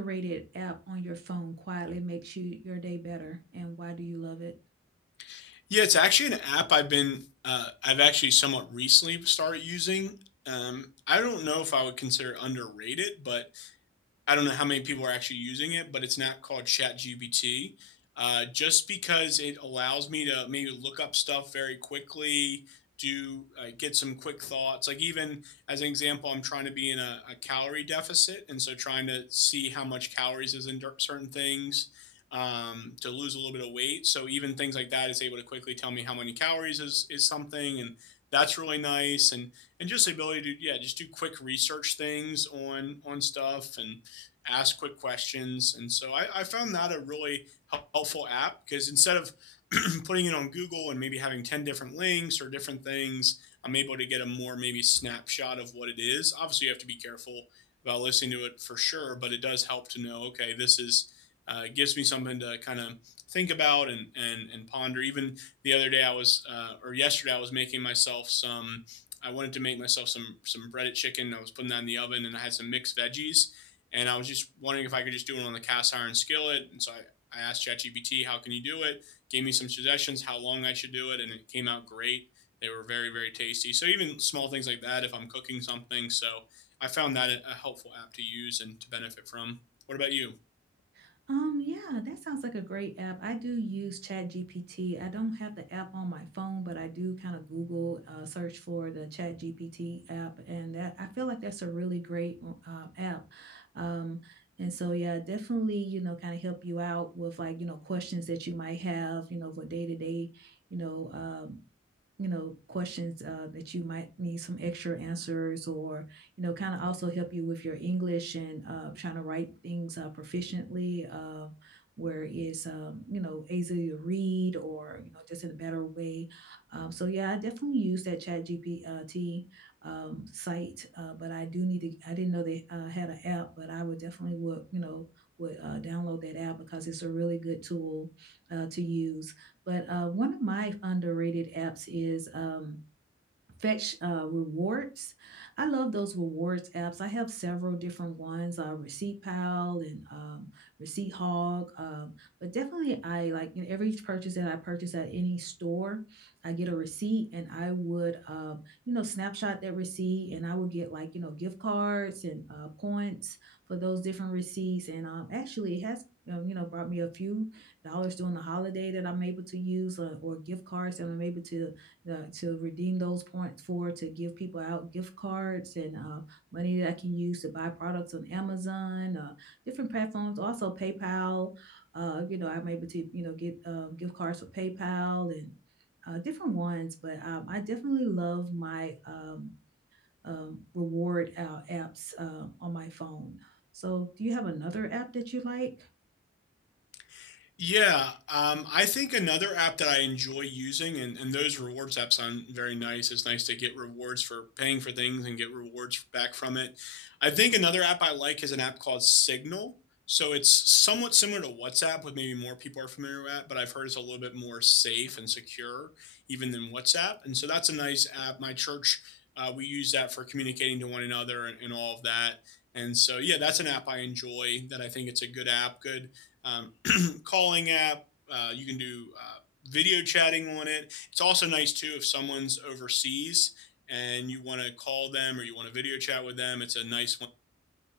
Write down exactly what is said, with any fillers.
rated app on your phone quietly makes you your day better, and why do you love it? Yeah, it's actually an app I've been uh, I've actually somewhat recently started using. Um, I don't know if I would consider it underrated, but I don't know how many people are actually using it. But it's not called ChatGPT, uh, just because it allows me to maybe look up stuff very quickly, do uh, get some quick thoughts. Like even as an example, I'm trying to be in a, a calorie deficit, and so trying to see how much calories is in dir- certain things um, to lose a little bit of weight. So even things like that is able to quickly tell me how many calories is, is something, and that's really nice. And and just the ability to yeah just do quick research things on on stuff and ask quick questions. And so I, I found that a really helpful app, because instead of putting it on Google and maybe having ten different links or different things, I'm able to get a more maybe snapshot of what it is. Obviously, you have to be careful about listening to it for sure, but it does help to know, okay, this is, uh, it gives me something to kind of think about and, and, and ponder. Even the other day I was, uh, or yesterday I was making myself some, I wanted to make myself some, some breaded chicken. I was putting that in the oven, and I had some mixed veggies, and I was just wondering if I could just do it on the cast iron skillet. And so I, I asked ChatGPT, how can you do it? Gave me some suggestions, how long I should do it, and it came out great. They were very, very tasty. So even small things like that, if I'm cooking something. So I found that a helpful app to use and to benefit from. What about you? Um, yeah, that sounds like a great app. I do use ChatGPT. I don't have the app on my phone, but I do kind of Google uh, search for the ChatGPT app, and that I feel like that's a really great uh, app. Um, and so, yeah, definitely, you know, kind of help you out with like, you know, questions that you might have, you know, for day to day, you know, um, you know, questions uh, that you might need some extra answers, or, you know, kind of also help you with your English and uh, trying to write things uh, proficiently, uh, where it's, um, you know, easy to read, or, you know, just in a better way. Um, so, yeah, I definitely use that Chat G P T um, site, uh, but I do need to, I didn't know they uh, had an app, but I would definitely would, you know, would uh, download that app, because it's a really good tool uh, to use. But uh, one of my underrated apps is um, Fetch uh, Rewards. I love those rewards apps. I have several different ones, uh, Receipt Pal and um, Receipt Hog. Um, but definitely, I like, you know, every purchase that I purchase at any store, I get a receipt, and I would, um, you know, snapshot that receipt, and I would get like, you know, gift cards and uh, points for those different receipts. And um, actually, it has, um, you know, brought me a few dollars during the holiday that I'm able to use, uh, or gift cards that I'm able to uh, to redeem those points for, to give people out gift cards, and uh, money that I can use to buy products on Amazon, uh, different platforms, also PayPal. Uh, you know, I'm able to, you know, get uh, gift cards for PayPal and uh, different ones. But um, I definitely love my um, um, reward uh, apps uh, on my phone. So, do you have another app that you like? Yeah, um, I think another app that I enjoy using, and, and those rewards apps sound very nice. It's nice to get rewards for paying for things and get rewards back from it. I think another app I like is an app called Signal. So it's somewhat similar to WhatsApp, with maybe more people are familiar with that, but I've heard it's a little bit more safe and secure even than WhatsApp. And so that's a nice app. My church, uh, we use that for communicating to one another, and, and all of that. And so, yeah, that's an app I enjoy, that I think it's a good app, good um, calling app. Uh, you can do uh, video chatting on it. It's also nice, too, if someone's overseas and you want to call them or you want to video chat with them. It's a nice one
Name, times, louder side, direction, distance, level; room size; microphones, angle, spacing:
voice 1, 0.0-4.5 91.0-111.6 112.2-135.0 135.4-142.8 143.6-166.0 166.3-185.5 186.0-189.5 190.2-195.7, right 3 dB, 55° right, 0.5 m, -34 dB
voice 2, 5.2-7.2 7.4-10.1 10.5-13.7 14.3-37.9 38.3-47.4 47.7-53.3 53.6-57.4 57.8-61.1 61.5-62.9 63.3-77.0 77.3-79.0 79.3-82.2 82.6-86.4 86.8-89.5 89.9-90.3 197.1-209.7 210.1-228.0 228.3-229.4 229.6-237.3, left 8 dB, 60° left, 0.4 m, -30 dB
2.9 x 2.5 x 4.0 m
head